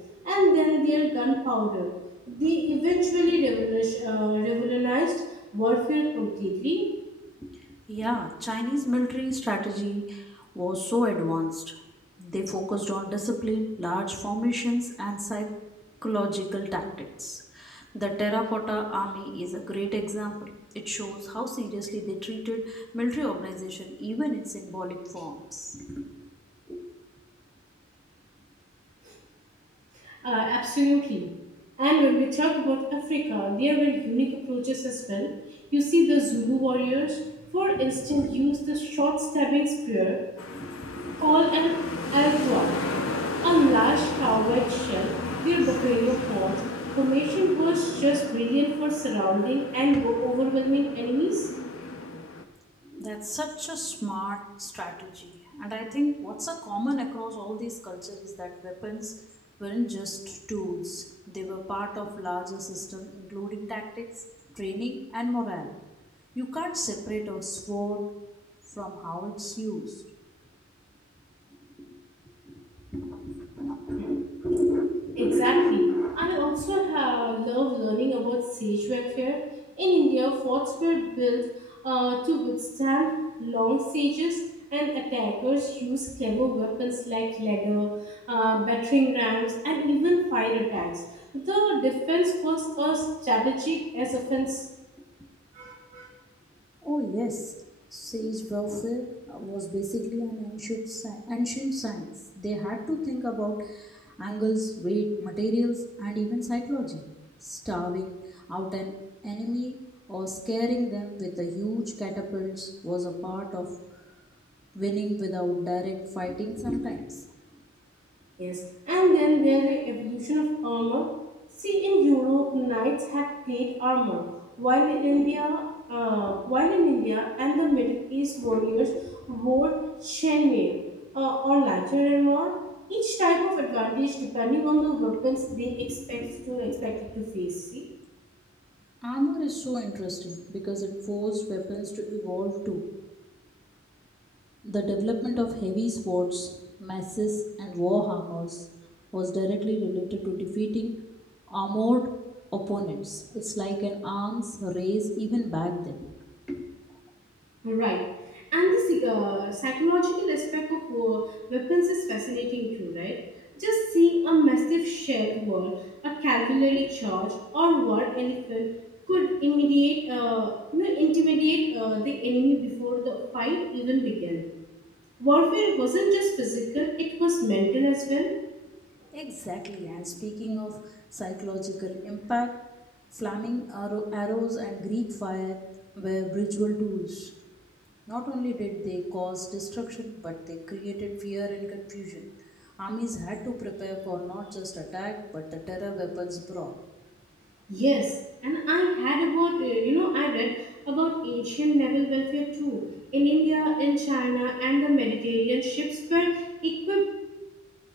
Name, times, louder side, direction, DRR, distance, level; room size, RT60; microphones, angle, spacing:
voice 1, 0.2-1.9 2.3-5.1 5.5-6.9 30.0-31.3 31.8-35.3 35.7-37.2 37.5-40.2 41.2-41.8 42.1-42.7 43.4-45.1 45.4-46.6 47.0-51.5 74.0-74.1 75.2-75.8 76.2-79.4 79.8-81.4 81.8-83.1 83.4-84.4 84.7-90.9 91.3-94.6 95.5-96.1 118.4-118.6 118.9-121.1 121.6-124.2 124.6-125.6 125.9-128.9 129.3-129.7 130.0-130.8 131.1-132.5 132.9-136.2 136.5-137.8 157.6-158.0 158.5-161.2 161.5-163.1 163.6-165.7 166.0-167.3 167.5-168.6 169.1-174.4 175.2-176.9 177.2-178.3 197.7-198.1 198.4-202.8 203.1-207.0, equal, 35° right, -3 dB, 2.2 m, -25 dB
voice 2, 7.9-10.2 10.5-11.7 12.2-15.5 16.0-20.4 20.9-26.1 26.7-26.8 38.1-38.5 40.5-41.2 44.2-44.3 49.9-50.0 52.8-59.1 59.6-64.0 64.6-65.7 66.4-68.0 68.8-69.9 71.8-72.0 72.9-76.3 96.8-97.4 97.9-102.1 102.4-103.9 104.2-107.0 107.5-108.1 108.5-108.9 109.2-109.8 110.1-113.7 114.7-117.1 125.1-125.2 126.3-126.4 128.4-128.6 128.9-129.0 135.9-136.9 139.0-142.8 144.6-148.6 149.1-150.9 151.5-152.1 152.5-156.0 156.5-156.7 176.8-176.9 179.1-180.8 181.2-182.5 183.2-185.6 186.0-187.3 188.1-192.2 192.8-196.7, equal, ahead, -2 dB, 2.0 m, -31 dB
sound 1, 40.4-52.4, left 2 dB, 85° left, 1.1 m, -33 dB
17.5 x 10.5 x 2.6 m, 1.1 s
head